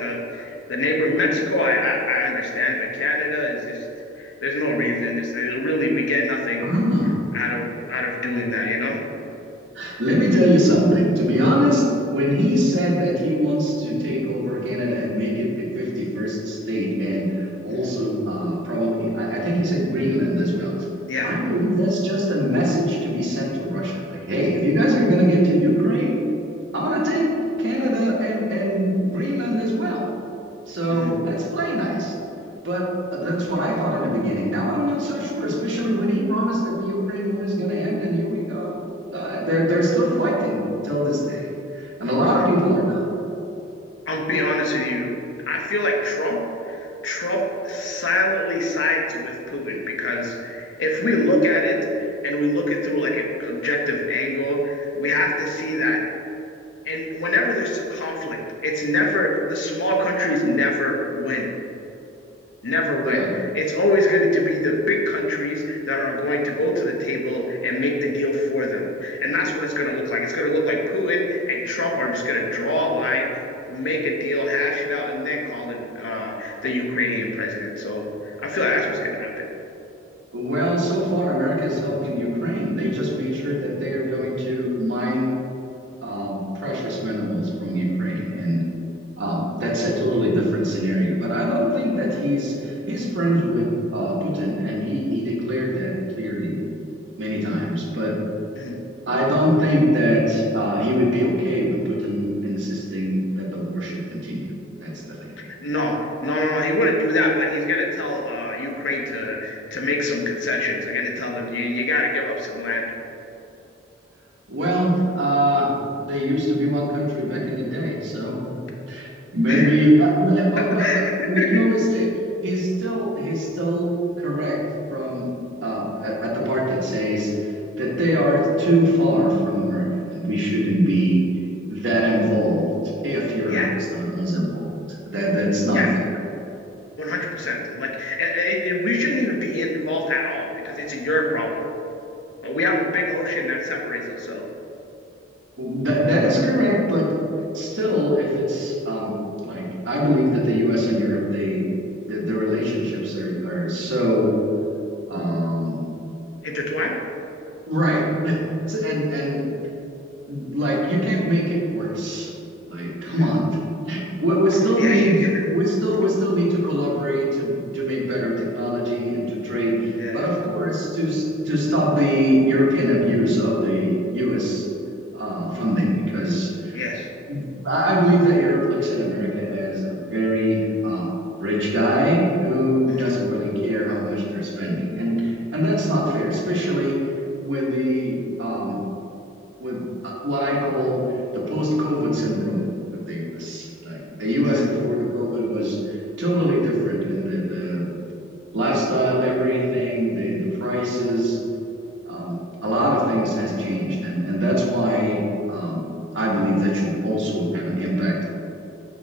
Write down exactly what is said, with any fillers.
The neighbor of Mexico, I, I, I understand, but Canada is just, there's no reason. It's, really, we get nothing out of, out of doing that, you know? Let me tell you something. To be honest, when he said that he wants to take over Canada and make it the fifty-first state, and also uh, probably, I, I think he said Greenland as well. Yeah. I believe that's just a message to be sent to Russia. Like, hey, if you guys are going to get to Ukraine, I'm going to take Canada and, and Greenland as well. So let's play nice. But that's what I thought in the beginning. Now I'm not so sure, especially when he promised that the Ukraine war is going to end, and here we go. Uh, they're, they're still fighting till this day. And a lot of people are not. I'll be honest with you. I feel like Trump, Trump silently sides with Putin, because if we look at it and we look it through like an objective angle, we have to see that. And whenever there's a conflict, it's never, the small countries never win. Never win. It's always going to be the big countries that are going to go to the table and make the deal for them. And that's what it's going to look like. It's going to look like Putin and Trump are just going to draw a line, make a deal, hash it out, and then call it uh, the Ukrainian president. So I feel like that's what's going to happen. Well, so far America is helping Ukraine. They just made sure that they are going to mine precious minerals from Ukraine, and um, that's a totally different scenario. But I don't think that he's he's friends with uh, Putin, and he, he declared that clearly many times. But I don't think that uh, he would be okay with Putin insisting that the war should continue. That's the thing. No, no, no, he wouldn't do that. But he's gonna tell uh, Ukraine to to make some concessions. They're gonna tell them you you gotta give up some land. Well, uh. They used to be one country back in the day, so maybe uh, make no mistake. He's still he's still correct from uh, at, at the part that says that they are too far from America, and we shouldn't be that involved if Europe is not as involved. That that's not yeah. fair. One hundred percent. Like, and, and we shouldn't even be involved at all because it's a Europe problem. We have a big ocean that separates us. So. That, that is correct, but still, if it's, um, like, I believe that the U S and Europe, they, the, the relationships are, are so, um... intertwined? Right, and, and, like, you can't make it worse. Like, come on. We, we still need, we still, we still need to collaborate to, to make better technology and to trade, yeah. but of course, to, to stop the European abuse of the U S funding, because yes. I believe that Europe looks at America as a very uh, rich guy who doesn't really care how much they're spending, and and that's not fair, especially with the um, with what I call the post-COVID syndrome with the U S. Like the U S before the COVID was totally different in the, the lifestyle, everything, the, the prices, um, a lot of things has changed, and, and that's why. I believe that should also have an impact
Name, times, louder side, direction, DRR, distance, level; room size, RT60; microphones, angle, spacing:
voice 1, 0.0-3.8 4.2-6.7 7.3-9.0 17.7-17.9 21.1-21.3 30.9-31.2 42.4-42.5 44.1-45.1 45.5-56.0 56.8-61.5 62.6-79.5 98.6-98.8 105.4-112.8 119.5-119.7 120.6-121.5 133.5-133.7 135.7-135.9 137.0-141.7 142.4-144.4 156.4-157.0 163.1-163.3 164.8-165.4 170.0-170.2 176.7-177.1 182.9-183.2 194.4-194.7, left 2 dB, 85° left, 1 dB, 1.0 m, -24 dB
voice 2, 6.6-7.2 9.7-20.7 21.2-26.2 26.7-27.3 27.6-30.0 30.7-32.1 32.6-32.8 33.1-38.8 39.1-41.5 41.7-43.0 63.0-63.3 80.3-85.4 86.0-88.6 89.2-96.6 97.2-98.1 99.1-104.5 104.8-105.3 114.5-118.6 118.9-119.1 119.3-122.1 122.4-124.6 124.9-125.3 125.6-131.2 131.7-132.8 133.0-133.6 133.9-134.7 135.0-136.0 145.6-147.1 147.5-149.1 149.4-151.7 152.1-154.3 155.1-155.8 157.7-158.4 158.7-159.4 160.3-162.3 162.7-163.6 163.9-174.7 175.1-176.8 177.3-181.1 181.4-187.0 187.4-188.8 189.6-191.0 191.3-197.9 198.5-201.4 202.0-205.2 205.5-205.8 206.1-208.3, equal, 85° right, -3 dB, 1.5 m, -22 dB
6.3 x 5.8 x 4.2 m, 2.9 s
head